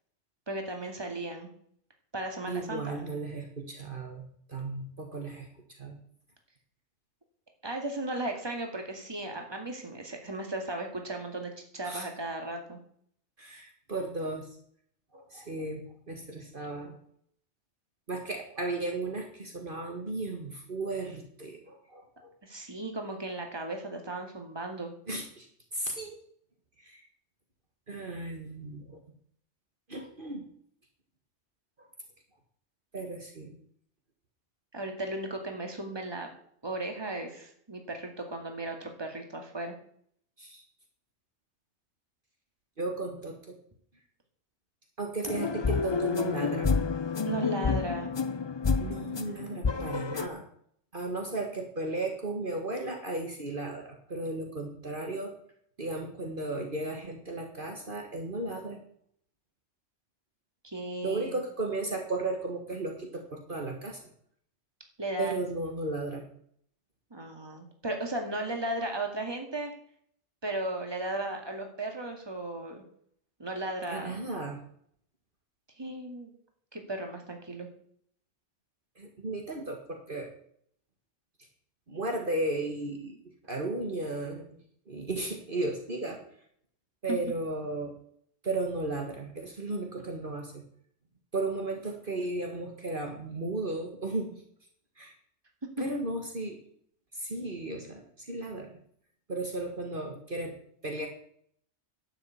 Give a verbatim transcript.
porque también salían para Semana Igual Santa. no les he escuchado, tampoco les he escuchado. A veces no las extraño porque sí, a, a mí sí me, se, se me estresaba escuchar un montón de chicharras a cada rato. Por dos, sí, me estresaba. Más que había unas que sonaban bien fuerte. Sí, como que en la cabeza te estaban zumbando. Sí. Ay, no. Pero sí. Ahorita lo único que me zumba en la oreja es mi perrito cuando mira a otro perrito afuera. Yo con Toto. Aunque fíjate que Toto no ladra. No ladra. No ladra para nada. A no ser que pelee con mi abuela, ahí sí ladra. Pero de lo contrario, digamos, cuando llega gente a la casa, él no ladra. Que Lo único que comienza a correr como que es loquito por toda la casa. Le da. Pero no, no ladra. Ah, pero, o sea, no le ladra a otra gente, pero le ladra a los perros o no ladra. A nada. Sí, qué perro más tranquilo. Ni tanto, porque muerde y aruña y, y hostiga. Pero, pero no ladra. Eso es lo único que no hace. Por un momento creíamos que era mudo. Pero no, sí, sí, o sea, sí ladra. Pero solo cuando quiere pelear.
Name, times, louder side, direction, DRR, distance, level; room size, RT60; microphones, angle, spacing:
voice 1, 0.5-1.5 2.1-3.0 7.6-12.8 22.4-24.9 34.7-36.3 36.6-39.7 47.3-48.1 60.6-61.4 65.0-65.4 67.1-69.7 70.4-72.8 73.4-74.2 75.8-76.3 76.7-77.7 87.1-87.2, right 2 dB, 20° right, 3 dB, 2.2 m, -36 dB
voice 2, 2.5-6.0 11.8-12.1 13.4-14.5 15.1-17.0 18.1-22.3 25.1-25.5 25.7-26.2 26.8-27.0 27.9-29.0 29.9-30.5 31.8-31.9 32.9-33.5 40.4-40.6 42.8-43.6 45.0-46.7 48.8-50.4 50.9-55.3 55.8-58.8 61.0-64.0 65.2-66.2 73.9-74.6 79.0-80.3 81.9-83.2 83.4-84.4 84.9-86.2 87.0-87.9 88.4-90.6 91.3-94.4 95.0-95.1 95.8-96.6 97.1-98.8 99.3-100.5 100.8-101.1, right 2 dB, 45° right, 2 dB, 2.0 m, -35 dB
sound 1, 45.3-50.3, left 5 dB, 35° left, 0.4 m, -29 dB
12.0 x 6.6 x 8.6 m, 0.64 s
omnidirectional pair, 1.2 m